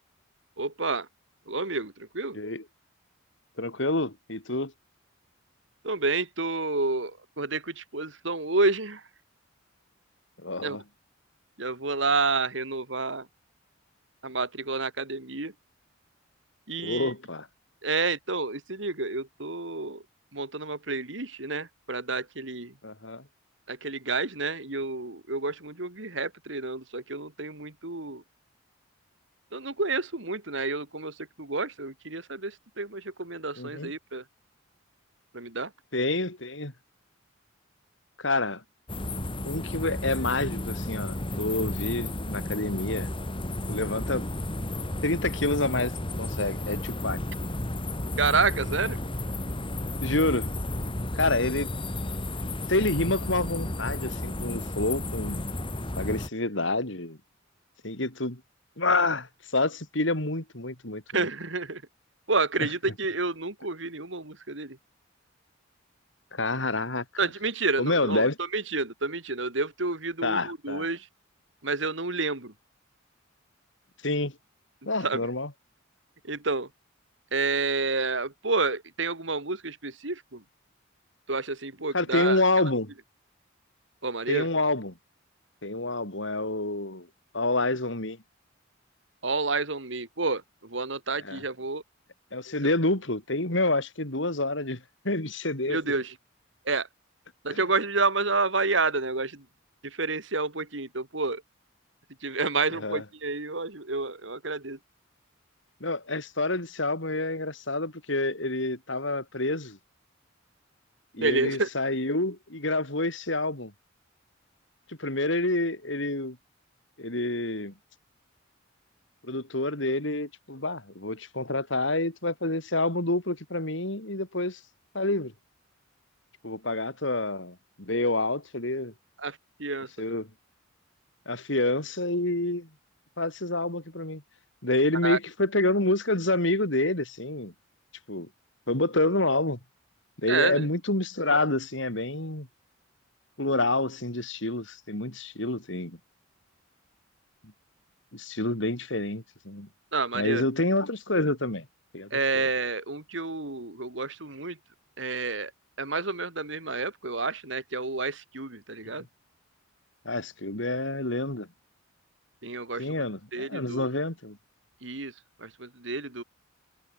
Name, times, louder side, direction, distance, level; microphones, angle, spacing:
voice 1, 0.6-1.1 1.5-2.4 5.8-9.0 10.6-10.8 11.6-13.3 14.2-15.5 16.7-17.1 17.8-20.0 20.3-22.7 23.7-28.2 29.5-34.2 35.3-35.7 48.2-49.0 61.1-61.8 62.3-64.8 67.2-71.1 71.6-72.5 75.0-75.2 76.3-76.7 77.3-80.4 81.3-82.4 84.0-84.5 89.2-91.8 95.7-96.1 96.7-96.9 97.4-99.4 99.8-101.4 102.2-104.8 111.2-111.7 129.2-129.9 135.0-135.2 140.3-140.7 149.9-150.5 152.1-154.6 155.0-155.5 155.8-159.0 162.4-162.9 163.3-163.9 164.8-165.1 165.4-166.2, right 3 dB, 70° right, 3.1 m, -29 dB
voice 2, 3.6-4.7 10.4-10.8 16.8-17.5 22.8-23.2 33.6-33.9 35.9-36.7 38.2-38.6 39.5-43.1 43.7-44.3 45.0-47.2 50.0-50.5 51.1-51.7 52.7-55.4 56.0-57.2 57.8-58.4 58.8-59.3 59.5-61.3 62.6-62.7 66.3-67.0 67.8-68.4 70.2-70.9 74.0-74.3 74.9-75.5 81.9-82.9 84.3-84.9 85.6-87.1 87.3-88.2 91.2-91.4 92.3-95.8 102.7-103.0 105.8-109.8 111.1-113.7 114.9-116.4 117.0-117.7 119.2-124.6 124.9-125.3 126.4-128.9 130.0-130.3 131.3-132.7 133.2-134.2 134.6-137.5 138.1-138.3 138.7-139.6 140.2-142.5 143.4-146.0 148.1-149.7 150.1-151.7 151.9-152.1 152.3-152.4 160.0-161.5 162.8-164.4, left 2 dB, 70° left, 4.5 m, -28 dB
sound 1, 38.9-56.3, left 1 dB, 25° left, 2.9 m, -33 dB
head